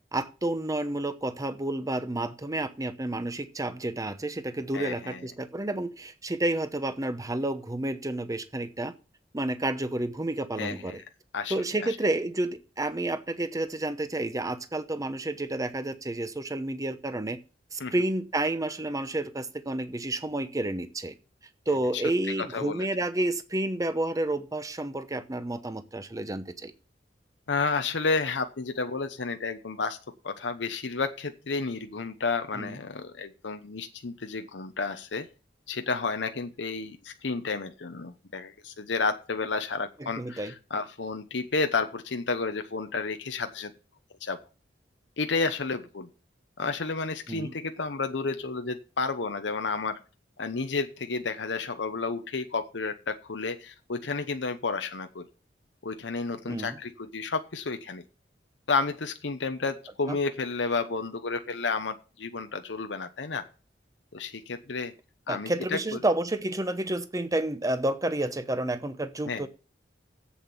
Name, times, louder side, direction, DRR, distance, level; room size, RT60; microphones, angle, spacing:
voice 1, 0.1-8.9 9.3-11.0 11.5-17.4 17.7-21.1 21.7-26.7 32.5-32.8 40.0-40.5 47.3-47.5 56.5-56.8 60.1-60.2 65.3-69.5, right 1 dB, 20° right, 12 dB, 0.8 m, -30 dB
voice 2, 4.7-5.3 10.6-11.0 11.3-11.9 17.8-17.9 21.9-22.0 22.4-22.9 27.5-30.0 30.2-35.3 35.7-43.7 44.2-44.4 45.2-46.1 46.6-50.0 50.4-55.2 55.8-58.0 58.7-63.5 64.1-64.9 65.3-65.8 69.3-69.5, left 4 dB, 90° left, 7 dB, 0.9 m, -31 dB
8.0 x 7.1 x 7.0 m, 0.34 s
head